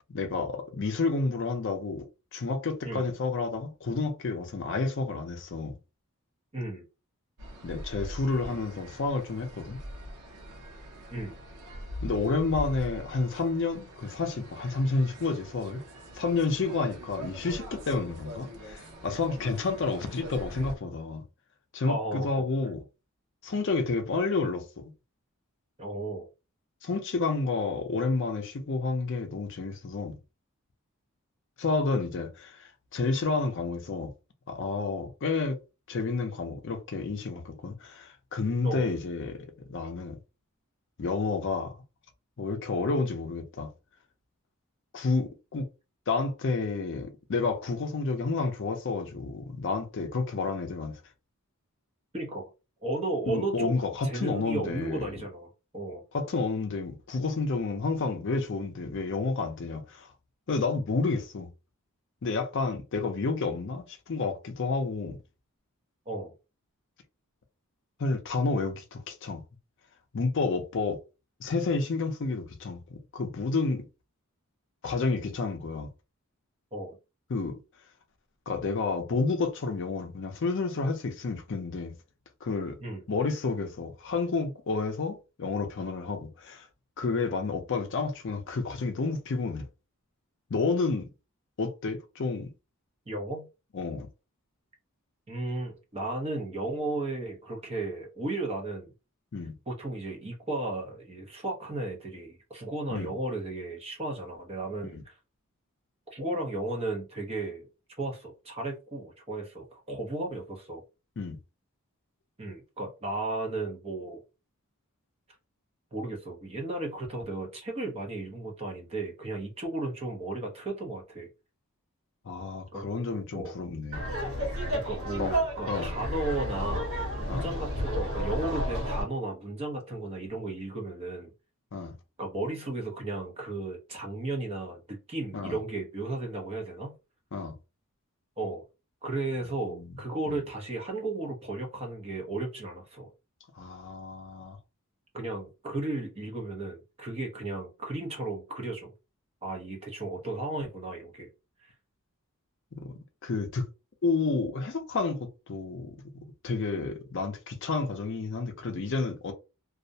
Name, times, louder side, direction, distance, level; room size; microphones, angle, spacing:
voice 1, 0.1-2.0 2.3-5.8 7.6-9.8 12.0-15.8 16.1-21.2 21.7-22.8 23.4-24.9 26.8-30.2 31.6-34.1 34.5-35.6 35.9-40.2 41.0-41.8 42.4-43.7 44.9-45.7 46.1-51.0 53.3-55.1 56.1-60.1 60.5-61.5 62.2-65.2 68.0-69.4 70.1-71.0 71.4-73.9 74.8-75.9 77.3-77.6 78.5-81.9 82.4-82.8 83.1-86.7 87.0-89.7 90.5-91.1 91.6-92.5 93.7-94.1 99.3-99.6 102.9-103.1 104.8-105.0 111.2-111.4 122.2-124.1 125.2-125.3 125.7-125.9 127.3-127.5 131.7-132.0 135.3-135.6 137.3-137.5 139.7-139.9 140.3-140.4 143.6-144.6 152.7-152.9 153.2-153.7 154.0-159.3, left 3 dB, 55° left, 0.5 m, -30 dB
voice 2, 6.5-6.8 11.1-11.3 21.9-22.5 25.8-26.3 38.6-38.9 52.1-52.5 52.8-56.0 66.1-66.3 76.7-77.0 82.8-83.1 93.1-93.5 95.3-98.9 99.7-105.1 106.1-107.7 108.0-110.8 112.4-114.2 115.9-121.3 122.7-122.9 123.3-123.6 124.7-126.9 127.2-131.3 132.2-136.9 138.4-138.6 139.0-143.1 145.1-148.9 149.4-151.3, right 2 dB, 25° right, 0.7 m, -34 dB
sound 1, 7.4-20.8, equal, 90° right, 0.6 m, -43 dB
Laughter, 123.9-129.0, equal, 60° right, 1.2 m, -31 dB
2.3 x 2.1 x 2.6 m
head